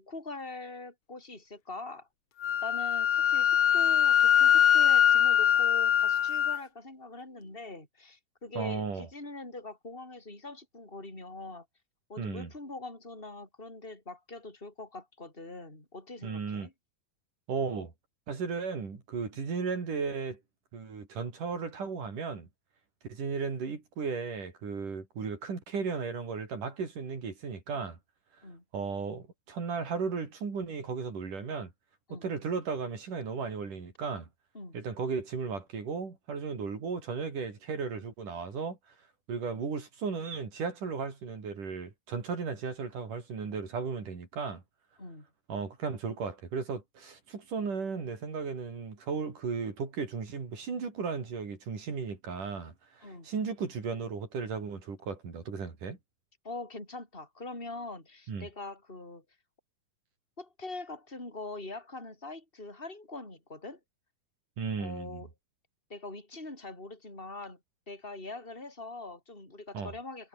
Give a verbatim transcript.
놓고 갈 곳이 있을까? 나는 사실 숙소 도쿄 숙소에 짐을 놓고 다시 출발할까 생각을 했는데 그게 어. 디즈니랜드가 공항에서 이삼십 분 거리면 어디 음. 물품 보관소나 그런 데 맡겨도 좋을 것 같거든. 어떻게 음. 생각해? 어. 사실은 그 디즈니랜드에 그 전철을 타고 가면 디즈니랜드 입구에 그 우리가 큰 캐리어나 이런 걸 일단 맡길 수 있는 게 있으니까 응, 어, 첫날 하루를 충분히 거기서 놀려면 응, 호텔을 들렀다 가면 시간이 너무 많이 걸리니까 응, 일단 거기에 짐을 맡기고 하루 종일 놀고 저녁에 캐리어를 들고 나와서 우리가 묵을 숙소는 지하철로 갈 수 있는 데를 전철이나 지하철을 타고 갈 수 있는 데로 잡으면 되니까 응, 어, 그렇게 하면 좋을 것 같아. 그래서 숙소는 내 생각에는 서울 그 도쿄의 중심, 신주쿠라는 지역이 중심이니까 응. 신주쿠 주변으로 호텔을 잡으면 좋을 것 같은데 어떻게 생각해? 어, 괜찮다. 그러면 음, 내가 그 호텔 같은 거 예약하는 사이트 할인권이 있거든? 어, 음, 내가 위치는 잘 모르지만 내가 예약을 해서 좀 우리가 어, 저렴하게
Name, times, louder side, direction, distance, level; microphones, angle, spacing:
voice 1, 0.0-2.1 2.6-11.7 12.1-16.7 28.4-28.6 32.1-32.3 34.5-34.8 45.0-45.3 53.0-53.3 56.4-59.2 60.4-63.8 64.8-65.3 65.9-67.6 67.9-70.3, left 2 dB, 15° left, 7.6 m, -43 dB
Wind instrument woodwind instrument, 2.4-6.6, left 9 dB, 75° left, 1.1 m, -23 dB
voice 2, 8.6-9.1 12.2-12.5 16.2-16.7 17.5-17.9 18.3-20.4 20.7-22.5 23.1-28.0 28.7-31.7 32.1-34.3 34.7-38.8 39.3-44.6 45.5-56.0 58.3-58.5 64.6-65.3 69.7-69.9, right 5 dB, 55° right, 5.9 m, -35 dB
omnidirectional pair, 4.4 m